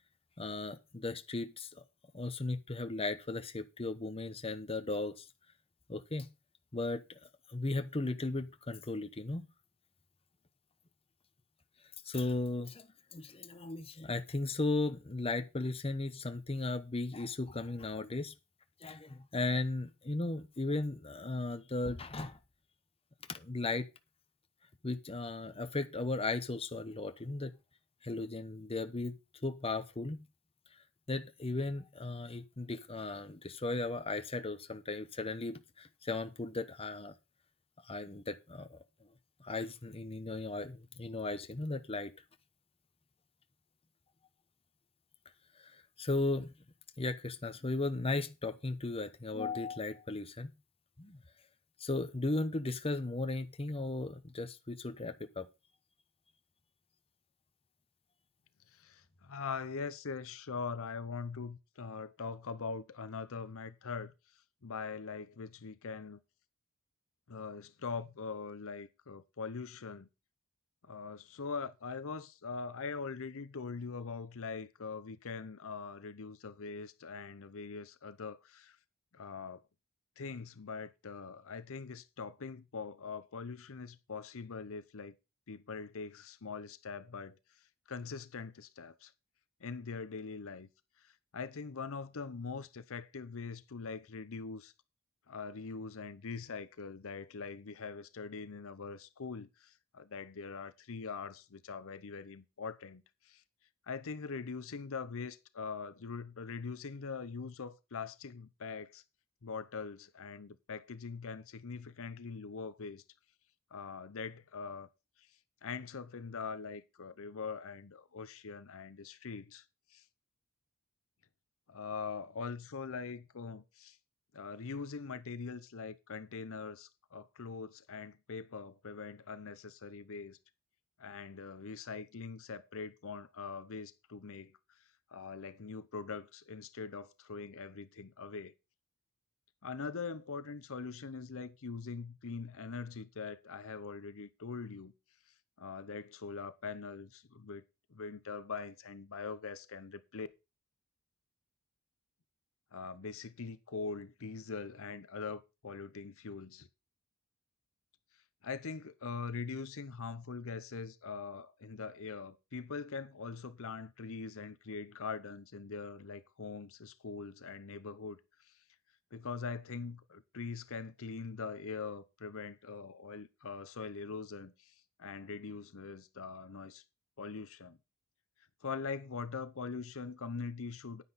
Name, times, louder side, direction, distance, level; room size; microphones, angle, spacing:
voice 1, 0.4-1.8 2.1-5.2 5.9-6.3 6.7-7.0 7.5-9.4 12.0-18.3 18.8-22.4 23.3-23.9 24.8-27.5 28.0-29.2 29.4-30.2 31.1-37.1 37.8-38.8 39.4-42.1 45.7-46.5 47.0-50.5 51.0-51.2 51.8-55.5, left 2 dB, 25° left, 1.0 m, -36 dB
voice 2, 58.7-66.2 67.3-70.1 70.8-78.8 79.1-79.6 80.2-85.2 85.5-89.1 89.6-90.7 91.0-94.7 95.3-103.4 103.9-109.0 109.4-113.0 113.7-114.9 115.2-115.3 115.6-119.6 119.9-120.1 121.7-124.0 124.3-130.4 131.0-138.5 139.6-144.9 145.6-147.6 147.9-150.3 152.7-156.7 158.4-168.6 169.1-176.8 177.2-177.8 178.6-181.0, left 5 dB, 65° left, 0.7 m, -42 dB
10.0 x 9.6 x 4.1 m
head